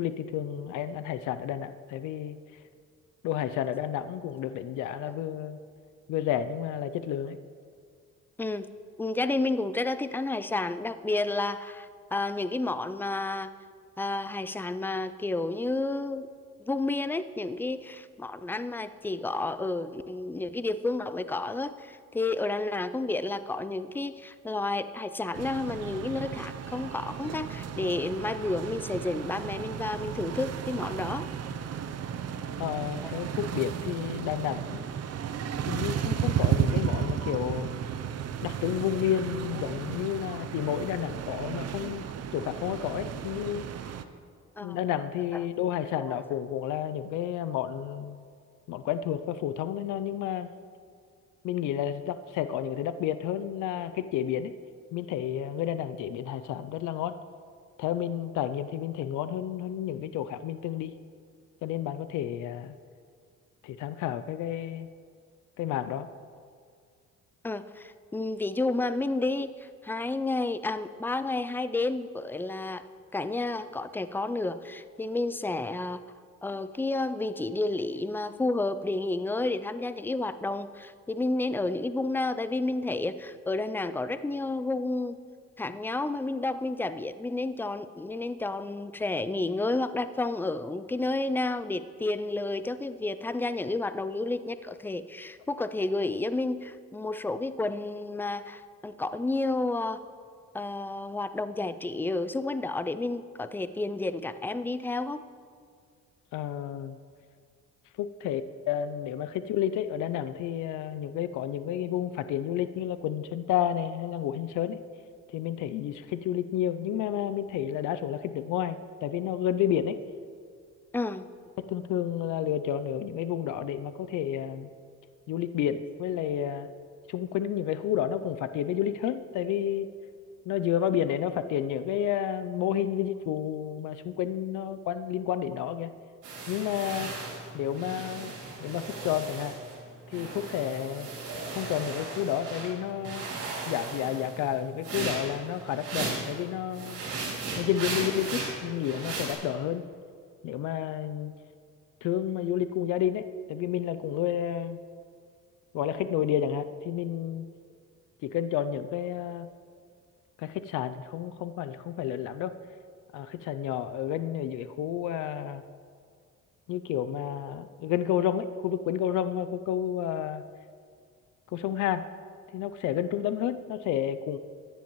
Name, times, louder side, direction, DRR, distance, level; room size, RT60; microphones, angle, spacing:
voice 1, 0.0-2.4 3.2-5.6 6.1-7.4 32.6-34.8 35.7-37.7 38.4-42.1 42.3-43.7 44.6-48.2 48.7-50.5 51.4-54.5 54.9-57.2 57.8-60.9 61.6-62.8 63.6-64.9 65.6-66.1 106.3-107.0 108.0-114.8 115.3-120.0 121.6-124.7 125.3-126.7 127.1-129.9 130.5-135.9 136.5-137.1 137.5-139.6 140.1-141.1 141.5-143.2 143.7-147.0 147.6-149.9 150.4-151.3 152.0-154.8 155.7-157.5 158.2-159.5 160.4-162.6 163.1-165.6 166.7-170.4 171.5-172.1 172.5-174.4, left 10 dB, 75° left, 13 dB, 0.5 m, -30 dB
voice 2, 9.0-13.5 14.0-16.3 16.6-31.3 44.6-44.8 45.3-45.4 46.0-46.2 67.4-72.8 73.1-76.0 76.4-85.2 85.6-100.0 100.5-105.3 120.9-121.3, left 2 dB, 5° left, 13 dB, 0.3 m, -31 dB
sound 1, 25.3-44.0, right 8 dB, 55° right, 0.6 m, -33 dB
sound 2, 136.2-139.8 140.1-142.7 143.0-146.4 146.7-149.3, right 3 dB, 85° right, 3.1 m, -36 dB
14.5 x 10.0 x 3.1 m, 2.1 s
cardioid pair, 90°, 30 cm